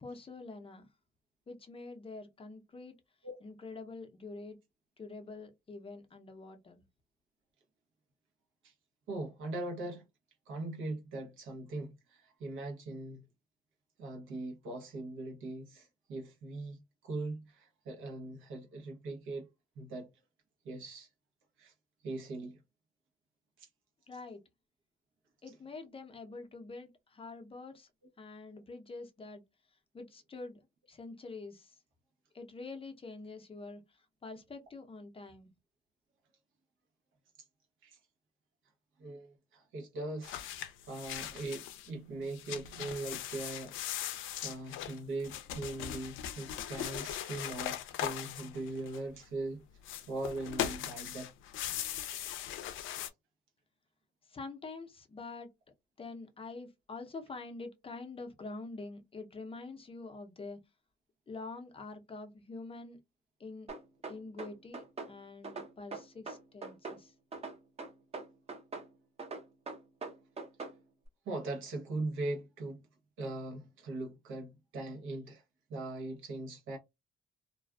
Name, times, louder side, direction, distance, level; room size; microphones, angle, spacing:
voice 1, 0.0-0.8 1.5-3.0 3.4-4.6 5.0-6.8 24.1-24.4 25.4-27.9 28.2-29.4 29.9-30.6 30.9-31.7 32.3-35.5 54.3-55.5 56.0-60.6 61.3-63.0 63.4-63.7 64.1-67.1, left 3 dB, 30° left, 0.6 m, -46 dB
voice 2, 9.1-10.0 10.5-13.2 14.0-19.5 19.8-20.1 20.6-21.1 21.6-21.7 22.0-22.6 23.6-23.7 37.8-38.0 39.0-43.8 44.1-49.6 50.1-51.3 52.1-52.2 71.2-72.8 73.2-75.4 75.7-76.8, right 2 dB, 85° right, 0.9 m, -40 dB
sound 1, 40.2-41.9 42.3-49.2 49.8-53.1, left 11 dB, 85° left, 0.4 m, -39 dB
sound 2, 63.7-65.1 65.4-67.0 67.3-68.9 69.2-70.8, right 3 dB, 30° right, 0.7 m, -42 dB
2.5 x 2.2 x 2.2 m
cardioid pair, 90°, 20 cm